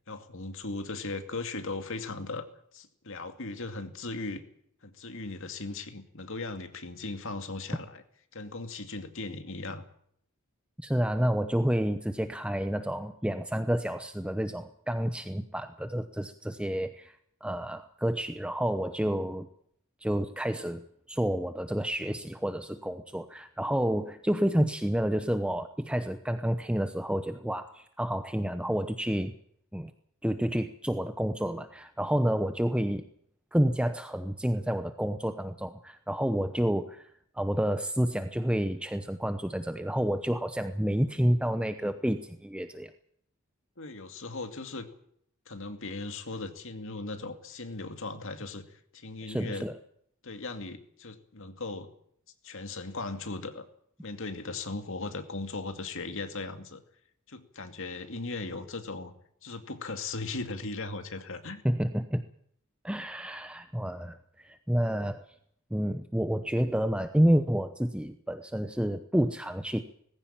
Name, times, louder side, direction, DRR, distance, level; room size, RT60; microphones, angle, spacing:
voice 1, 0.1-2.5 2.7-4.4 4.8-8.0 8.3-9.8 43.8-44.9 45.5-49.7 50.2-51.9 52.4-53.7 54.0-56.8 57.3-59.1 59.4-61.6, left 3 dB, 60° left, 8 dB, 2.4 m, -38 dB
voice 2, 10.8-19.5 20.0-29.3 29.7-29.9 30.2-33.0 33.5-42.9 49.2-49.7 61.6-62.2 62.8-65.2 65.7-69.8, equal, 5° right, 9 dB, 0.8 m, -29 dB
19.5 x 16.0 x 8.8 m, 0.68 s
head